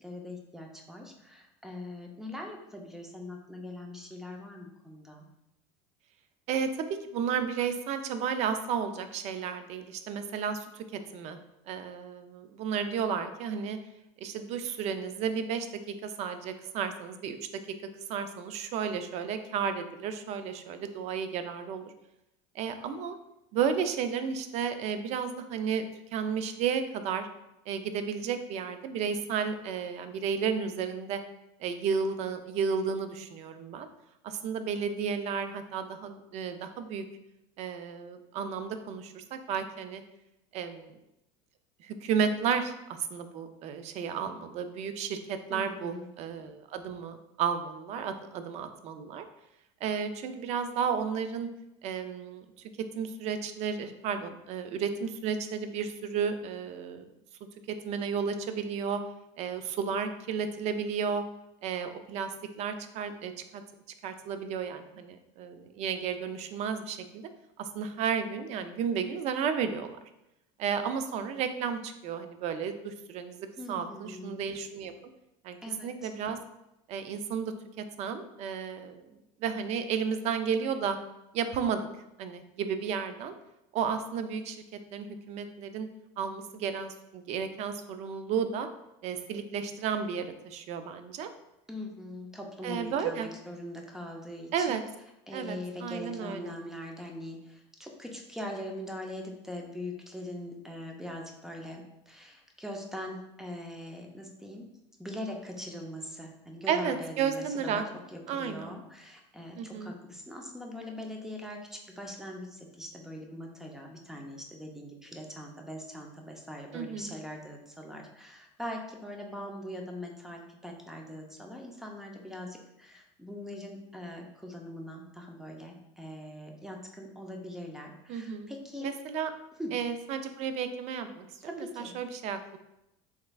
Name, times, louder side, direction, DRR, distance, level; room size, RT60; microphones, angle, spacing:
voice 1, 0.0-5.2 45.5-46.1 73.6-74.4 75.6-76.1 91.7-94.8 95.3-104.7 105.0-107.8 108.1-128.9 129.6-129.8 131.4-132.0, left 1 dB, 5° right, 1 dB, 0.6 m, -42 dB
voice 2, 6.5-11.4 11.7-13.8 14.2-15.7 16.0-17.4 18.1-21.9 22.5-23.2 23.5-27.3 27.7-31.2 31.6-33.9 34.2-37.0 37.6-40.0 40.5-40.9 41.8-49.2 49.8-51.5 51.8-52.7 53.0-57.0 57.8-59.0 59.4-61.2 61.6-63.6 64.0-67.3 67.6-70.0 70.6-74.9 75.4-75.6 75.8-76.4 76.9-79.1 79.4-81.0 81.3-81.8 82.2-83.3 83.7-84.6 84.9-85.9 86.2-88.7 89.0-91.3 92.6-93.3 94.5-94.8 95.3-96.5 106.7-107.8 108.3-108.8 109.6-109.9 116.7-117.1 128.1-128.5 128.8-129.3 129.7-132.6, right 6 dB, 50° right, 9 dB, 0.4 m, -33 dB
3.5 x 3.1 x 2.3 m, 0.88 s
supercardioid pair, 110°, 15 cm